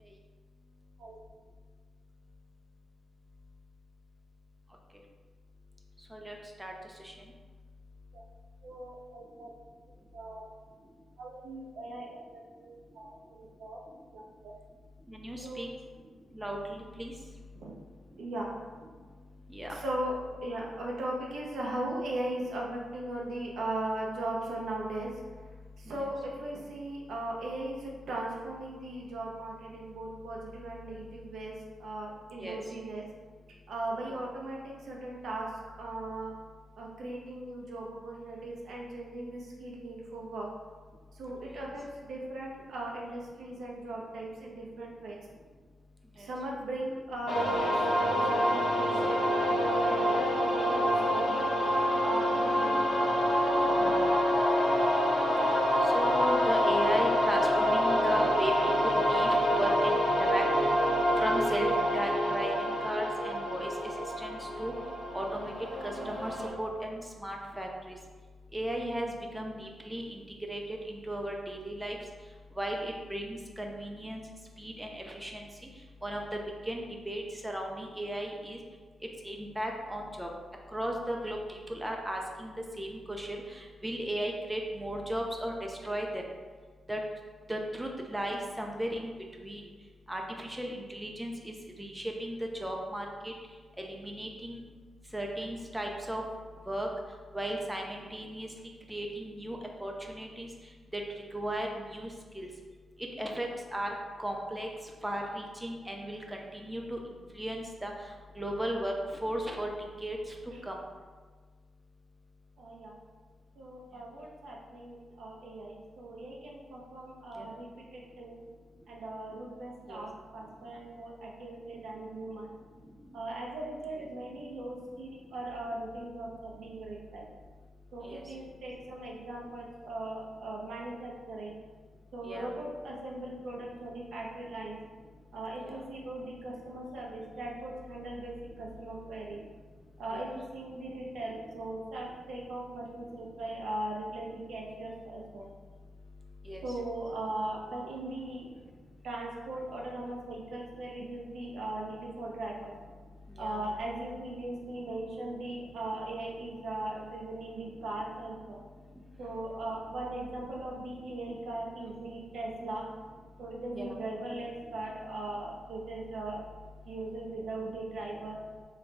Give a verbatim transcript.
Okay, so let's start the session. So, uh, how will A I affect the job? Can you speak loudly, please? Yeah. Yeah. So yeah, our topic is how A I is affecting on the uh, jobs on nowadays. So Yes. if we see uh, A I is transforming the job market in both positive and negative ways uh, in both Yes. the ways uh, by automating certain tasks, uh, uh, creating new job opportunities and changing the skill need for work. So it Yes. affects different uh, industries and job types in different ways. Some Yes. are bring uh, replace traditional occupation and uh, other influence on the uh, becoming So the A I transforming the way people live, work, and interact, from self-driving cars and voice assistants to automated customer support and smart factories. A I has become deeply integrated into our daily lives. While it brings convenience, speed, and efficiency, one of the biggest debates surrounding A I is its impact on job. Across the globe, people are asking the same question: will A I create more jobs or destroy them? The, the truth lies somewhere in between. Artificial intelligence is reshaping the job market, eliminating certain types of work while simultaneously creating new opportunities that require new skills. Its effects are complex, far reaching, and will continue to influence the global workforce for decades to come. Uh, yeah. So, Yeah. uh, what's happening with uh, A I? So, A I can perform uh, Yeah. repetitive and uh, route-based Yes. tasks faster and more accurately than the humans. Uh, as a result, many low-skill or uh, routine jobs are being replaced. So, if Yes. we take some examples, uh, uh, manufacturing. So, Yeah. robots assemble products on the factory lines. Uh, if we Yeah. see about the customer service, chatbots handle basic customer queries. Uh, if we Yes. see in the retail, so self takeoff machines reply, uh, replace the cashiers as well. Yes. So uh, when in the transport, autonomous vehicles may reduce the uh, need for drivers. Yeah. Uh, as you previously mentioned, the uh, A I is uh, driven in the cars also. So uh, one example of the A I car is the Tesla. So it is the Yeah. driverless car uh, which is uh, used without the driver.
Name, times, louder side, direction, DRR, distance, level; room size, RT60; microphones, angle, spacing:
voice 1, 6.1-6.7 7.0-7.1 15.1-15.7 16.4-17.1 19.5-19.8 32.4-32.6 34.1-34.2 41.5-41.7 53.8-54.0 55.9-60.4 61.2-61.7 61.9-63.7 64.2-64.7 65.1-65.5 65.8-68.0 68.5-70.2 70.5-70.6 70.9-72.0 72.6-74.2 74.6-75.4 76.0-76.2 76.7-78.6 79.2-80.3 80.7-83.4 83.8-85.5 85.8-86.2 86.9-87.0 87.5-89.1 89.4-89.6 90.1-91.5 91.8-93.3 93.8-94.6 95.1-96.2 96.7-96.9 97.3-98.5 98.9-100.5 100.9-101.0 101.3-102.1 102.4-102.5 103.2-103.9 104.2-104.7 105.0-107.0 107.4-107.9 108.4-108.9 109.2-109.7 110.0-110.2 110.7-110.8 119.9-120.0 124.0-124.1 128.1-128.2 132.3-132.5 135.6-135.8 140.1-140.3 146.5-146.6 153.4-153.6 163.8-163.9, right 1 dB, 10° right, 0 dB, 0.4 m, -35 dB
voice 2, 8.6-9.5 10.1-10.5 11.2-13.8 14.1-14.5 15.4-15.7 17.5-17.7 18.2-18.5 19.7-25.1 25.8-31.5 31.8-33.1 33.7-35.5 35.8-36.3 36.8-40.5 41.1-45.2 46.2-51.5 52.0-53.0 53.6-54.2 110.5-110.6 112.6-112.9 113.6-118.4 118.9-122.5 123.1-127.3 127.9-131.5 132.1-134.8 135.3-139.4 140.0-145.5 146.6-148.5 149.0-152.7 153.4-158.6 159.2-162.8 163.4-166.4 166.8-168.4, right 1 dB, 85° right, -2 dB, 0.6 m, -39 dB
sound 1, 47.3-66.5, equal, 35° left, 1.4 m, -27 dB
3.1 x 2.2 x 3.8 m, 1.5 s
cardioid pair, 105°, 0 cm